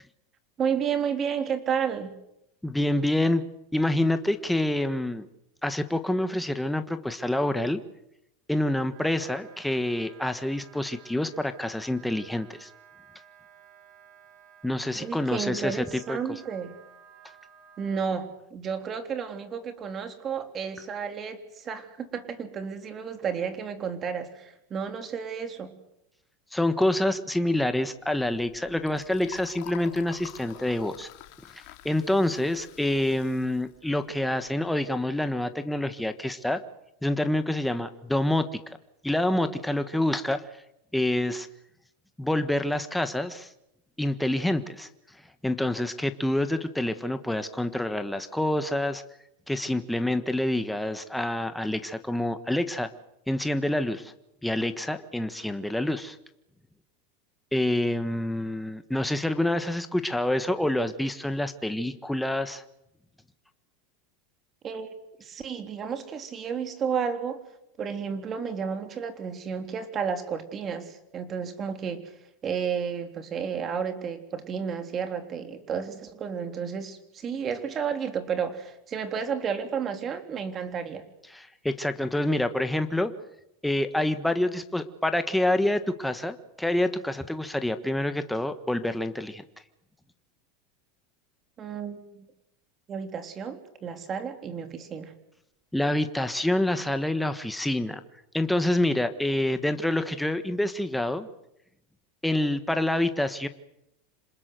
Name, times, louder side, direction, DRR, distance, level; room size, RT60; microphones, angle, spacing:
voice 1, 0.6-2.1 14.9-16.7 17.8-25.7 64.6-64.9 65.2-67.4 67.8-72.0 72.4-81.0 91.6-92.3 92.9-95.1, right 7 dB, 30° right, 7 dB, 3.5 m, -32 dB
voice 2, 2.6-3.4 3.7-5.2 5.6-7.8 8.5-12.7 14.6-16.2 26.5-31.1 31.5-36.6 37.0-38.6 39.0-40.4 40.9-41.5 42.2-43.5 44.0-44.9 45.4-49.0 49.5-52.9 53.3-54.1 54.4-56.2 57.5-62.6 81.3-83.1 83.6-89.4 95.7-98.0 98.3-101.3 102.2-103.5, left 1 dB, 5° left, 9 dB, 1.5 m, -27 dB
Wind instrument woodwind instrument, 8.9-18.1, right 7 dB, 55° right, 4.3 m, -54 dB
Liquid, 28.0-34.7, left 14 dB, 60° left, 2.7 m, -49 dB
26.5 x 20.5 x 7.9 m, 0.82 s
supercardioid pair, 115°, 0 cm